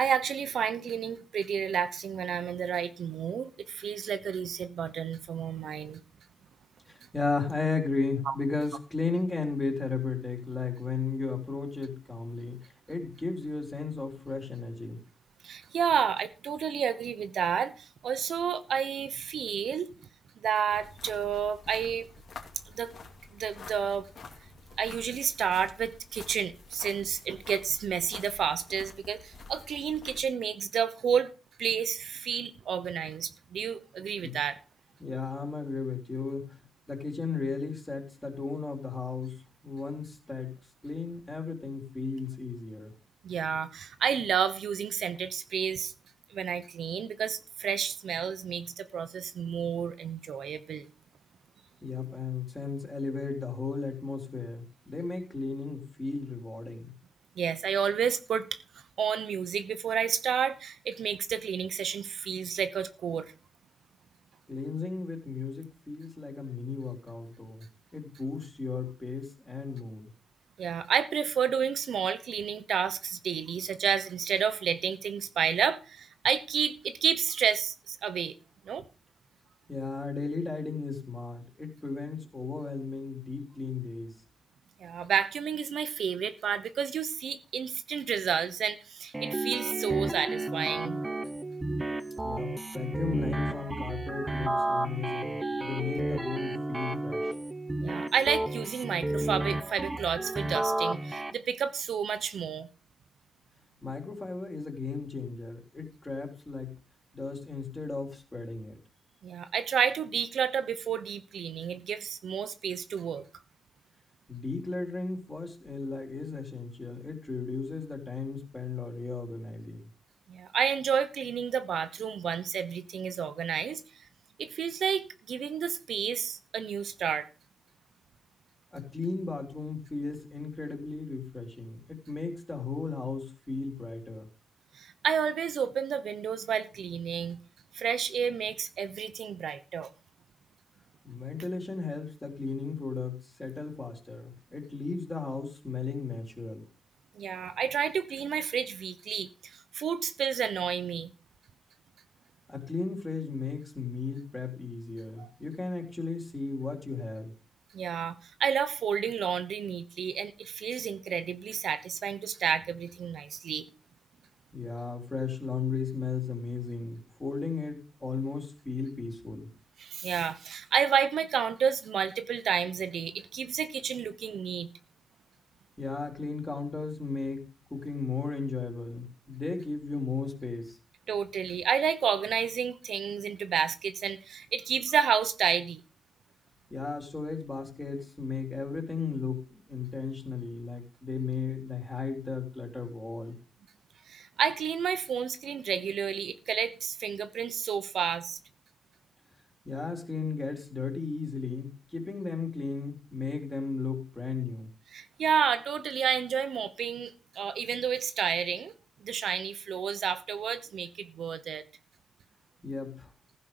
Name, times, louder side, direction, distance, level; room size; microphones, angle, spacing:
voice 1, 0.0-6.0 8.2-8.3 15.4-19.9 20.4-22.1 22.7-22.9 23.3-24.1 24.8-31.3 31.6-34.6 43.2-45.9 46.3-50.9 57.4-63.3 70.6-78.3 78.7-78.8 84.8-91.0 97.8-102.7 109.2-113.2 120.3-123.8 124.4-127.3 134.7-137.4 137.7-139.9 147.1-151.1 155.2-155.3 157.7-163.6 169.8-174.7 181.1-185.8 194.1-198.4 204.9-208.7 209.0-211.6, right 7 dB, 75° right, 1.0 m, -30 dB
voice 2, 6.9-12.6 12.9-15.0 34.2-34.4 35.0-36.6 36.9-40.6 40.8-42.9 51.8-56.9 64.5-67.6 67.9-70.1 79.7-84.1 92.2-97.3 103.8-106.8 107.1-108.8 114.3-119.8 128.7-134.3 141.0-146.6 152.5-157.3 164.5-169.5 175.8-180.8 186.7-193.4 199.7-204.7 212.6-213.1, left 4 dB, 15° left, 3.5 m, -35 dB
sound 1, 20.7-30.2, left 4 dB, 55° left, 2.7 m, -49 dB
sound 2, 89.1-101.3, right 2 dB, 15° right, 0.8 m, -32 dB
15.5 x 5.6 x 6.8 m
wide cardioid pair, 155°, 0 cm